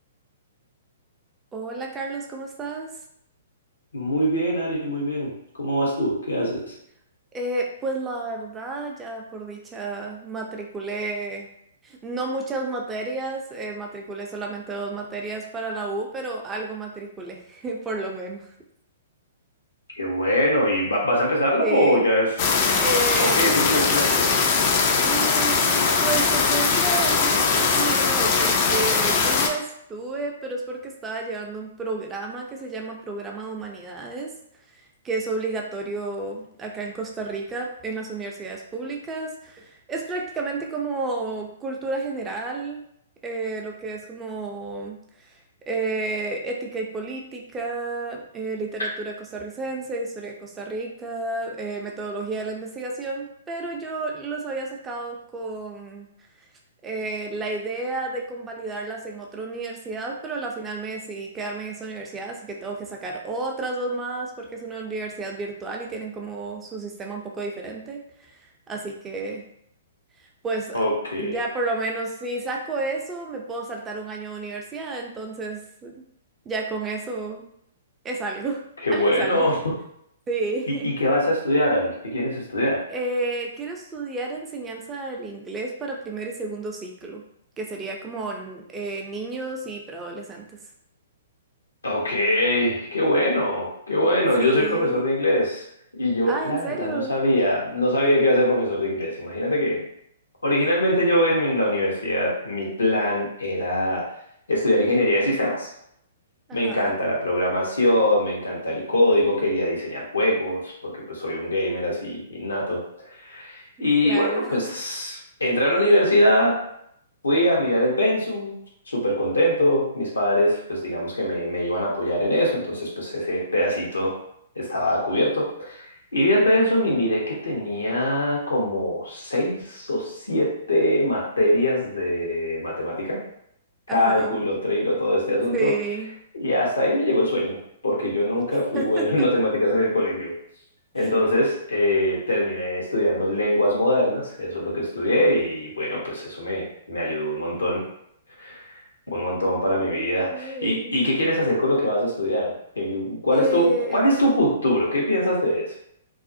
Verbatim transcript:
Hola Carlos, ¿cómo estás? Muy bien, Ari, muy bien. ¿Cómo vas tú? ¿Qué haces? Eh, pues la verdad, ya por dicha, matriculé no muchas materias, eh, matriculé solamente dos materias para la U, pero algo matriculé, por lo menos. Qué bueno. ¿Y va- vas a empezarlo o ya Sí. es... ¿O Eh, tienes muchas clases? mm, pues se puede decir a veces sí y no, porque sí estuve, pero es porque estaba llevando un programa que se llama Programa de Humanidades, que es obligatorio acá en Costa Rica en las universidades públicas. Es prácticamente como cultura general, eh, lo que es como eh, ética y política, eh, literatura costarricense, historia de Costa Rica, eh, metodología de la investigación, pero yo los había sacado con eh, la idea de convalidarlas en otra universidad, pero al final me decidí quedarme en esa universidad, así que tengo que sacar otras dos más porque es una universidad virtual y tienen como su sistema un poco diferente. Así que, pues Ok. ya por lo menos si saco eso, me puedo saltar un año de universidad, entonces ya con eso es algo, Qué algo es algo. bueno. ¿Y, y qué Sí. vas a estudiar, Ari? ¿Qué quieres estudiar? Eh, quiero estudiar enseñanza del inglés para primer y segundo ciclo, que sería como eh, niños y preadolescentes. Ok, qué bueno, qué bueno. Yo soy profesor de Sí. inglés y yo, Ah, ¿en la verdad, no serio? sabía, no sabía que iba a ser profesor de inglés. Imagínate que originalmente yo en la universidad, mi plan era estudiar ingeniería de sistemas. Me encanta Ajá. la programación, me encanta el código, quería diseñar juegos, porque pues soy un gamer así innato. Y Claro. bueno, pues entré a la universidad, fui a mirar el pensum, súper contento. Mis padres, pues digamos que me, me iban a apoyar en eso, entonces pues ese pedacito estaba cubierto. Y vi el pensum y miré que tenía como seis o siete materias de matemática, Ajá. cálculo, trigo, todo este asunto. Sí. Y hasta ahí me llegó el sueño, porque yo nunca fui bueno en matemáticas en el colegio. Entonces eh, terminé estudiando lenguas modernas, eso es lo que estudié y bueno, pues eso me, me ayudó un montón, un montón para mi vida. ¿Y, y qué quieres hacer con lo que vas a estudiar? ¿En- ¿Cuál es tu, cuál es tu Eh, futuro? ¿Qué piensas de eso?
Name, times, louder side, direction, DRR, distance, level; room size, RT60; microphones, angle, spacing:
voice 1, 1.5-2.9 7.3-11.5 11.8-18.5 21.6-22.1 22.8-23.5 25.0-34.3 34.7-42.8 43.2-45.3 45.7-56.1 56.8-69.4 70.2-70.8 71.2-76.0 76.5-77.4 78.0-78.6 78.9-79.5 80.3-80.9 82.9-87.2 87.6-90.6 94.4-95.0 96.3-97.2 106.5-107.0 114.0-114.7 133.9-134.4 135.5-136.1 138.7-139.3 141.0-141.1 149.7-150.0 150.3-150.9 153.3-154.1, right 3 dB, 15° right, 1 dB, 0.5 m, -31 dB
voice 2, 3.9-5.3 5.6-6.8 19.9-22.3 23.1-24.3 48.8-48.9 70.7-71.4 78.8-79.7 80.8-82.8 91.8-95.6 95.9-99.9 100.4-104.1 104.5-105.7 106.5-116.5 117.2-118.6 118.9-124.1 124.5-133.2 133.9-135.8 136.3-137.6 137.8-140.4 140.9-147.8 148.4-148.8 149.1-155.7, left 1 dB, 90° left, -3 dB, 0.8 m, -23 dB
sound 1, 22.4-29.5, left 5 dB, 45° left, 0.3 m, -21 dB
2.4 x 2.0 x 2.6 m, 0.72 s
hypercardioid pair, 125°, 0 cm